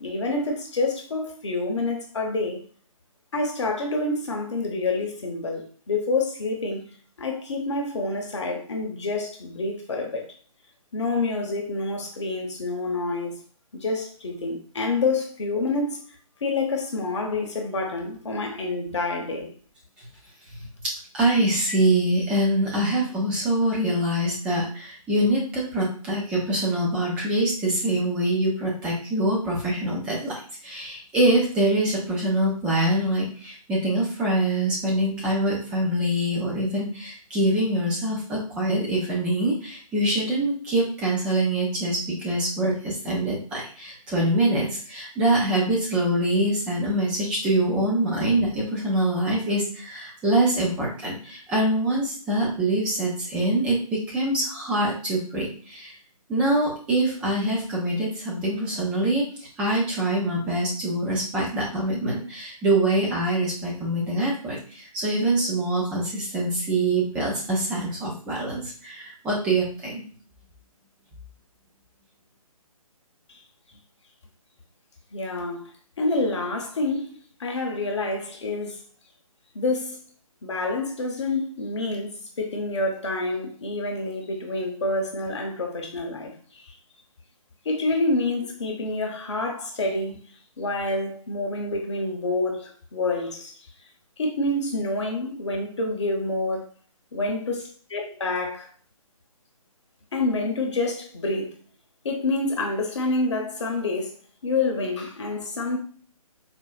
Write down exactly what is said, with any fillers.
Even if it's just for few minutes a day, I started doing something really simple. Before sleeping, I keep my phone aside and just breathe for a bit. No music, no screens, no noise, just breathing. And those few minutes feel like a small reset button for my entire day. I see, and I have also realized that you need to protect your personal boundaries the same way you protect your professional deadlines. If there is a personal plan like meeting a friend, spending time with family, or even giving yourself a quiet evening, you shouldn't keep canceling it just because work has ended by twenty minutes. That habit slowly send a message to your own mind that your personal life is less important. And once that belief sets in, it becomes hard to break. Now, if I have committed something personally, I try my best to respect that commitment the way I respect a meeting at work. So even small consistency builds a sense of balance. What do you think? Yeah. And the last thing I have realized is this balance doesn't mean splitting your time evenly between personal and professional life. It really means keeping your heart steady while moving between both worlds. It means knowing when to give more, when to step back, and when to just breathe. It means understanding that some days you will win and some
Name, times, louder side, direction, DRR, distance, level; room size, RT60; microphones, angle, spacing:
voice 1, 0.0-2.6 3.3-6.9 7.2-10.2 10.9-13.4 13.7-16.0 16.4-19.5 73.3-73.4 75.1-75.7 76.0-77.1 77.4-78.8 79.5-80.0 80.4-86.7 87.6-90.2 90.6-93.5 94.2-96.7 97.1-98.7 100.1-101.6 102.0-104.2 104.4-105.8, left 2 dB, 50° left, 2 dB, 0.8 m, -27 dB
voice 2, 21.1-55.9 56.3-59.2 59.6-70.0, right 1 dB, 5° right, -4 dB, 0.5 m, -24 dB
4.2 x 2.4 x 2.3 m, 0.43 s
figure-of-eight pair, 145°, 19 cm